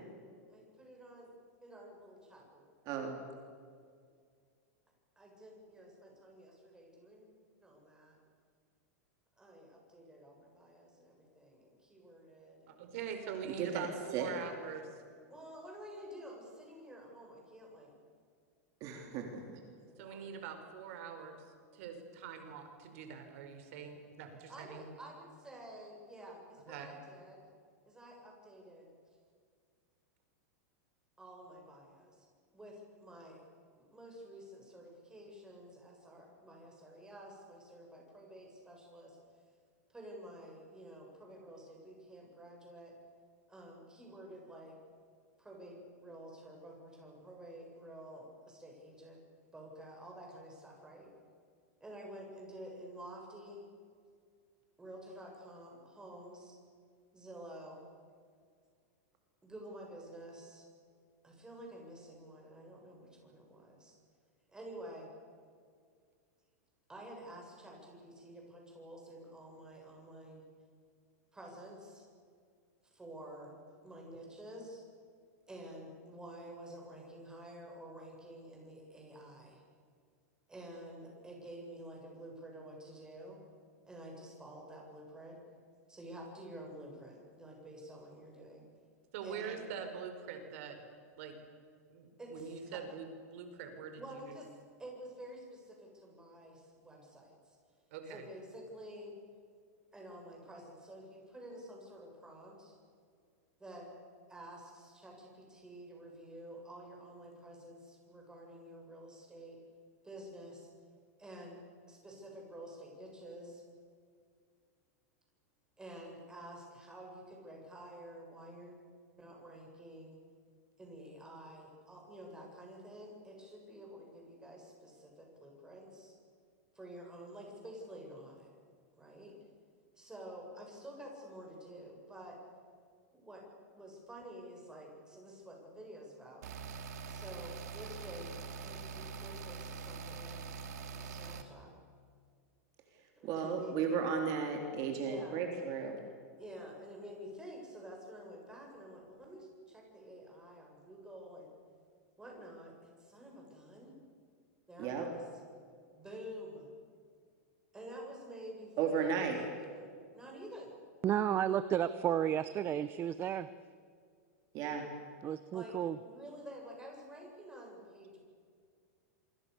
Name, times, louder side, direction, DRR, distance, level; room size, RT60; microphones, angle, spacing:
voice 1, 0.5-1.3 1.6-2.7 5.2-7.3 7.6-8.2 9.4-12.8 15.3-17.9 19.7-20.3 24.5-27.4 27.9-28.9 31.2-33.4 33.8-39.2 39.9-42.9 43.5-44.8 45.4-49.2 49.5-51.1 51.8-53.6 54.8-56.6 57.1-57.9 59.4-60.7 61.2-63.9 64.5-65.1 66.9-70.4 71.3-72.1 72.8-73.6 73.8-74.8 75.5-79.6 80.5-83.4 83.9-85.4 85.9-88.7 89.2-89.6 92.2-92.8 93.9-94.5 94.8-97.6 98.1-99.1 99.9-102.7 103.6-103.9 104.3-109.6 110.0-110.7 111.2-111.6 111.9-113.6 115.8-118.8 119.2-120.2 120.8-126.1 126.7-128.5 128.9-129.4 130.0-132.4 133.1-133.4 133.7-136.5 137.1-138.4 138.6-140.4 140.9-141.7 143.2-143.8 145.0-145.4 146.4-151.5 152.2-153.9 154.7-155.2 155.9-156.7 157.7-160.7 165.5-168.2, right 1 dB, 10° right, 0 dB, 7.8 m, -50 dB
voice 2, 2.9-3.2 13.6-13.9 14.1-14.3 18.8-19.4 143.2-146.0 154.8-155.1 158.8-159.4 164.5-164.9, right 6 dB, 40° right, 3 dB, 3.8 m, -34 dB
voice 3, 12.7-14.9 20.0-21.4 21.7-24.9 26.7-26.9 89.1-90.8 91.2-91.4 91.9-93.0 93.3-94.4 97.9-98.2, right 7 dB, 60° right, 6 dB, 4.9 m, -44 dB
sound 1, 136.4-141.4, right 5 dB, 80° right, 2.9 m, -44 dB
voice 4, 161.0-163.5 165.2-165.9, right 10 dB, 25° right, 14 dB, 0.8 m, -32 dB
27.5 x 25.0 x 7.0 m, 2.1 s
supercardioid pair, 140°, 9 cm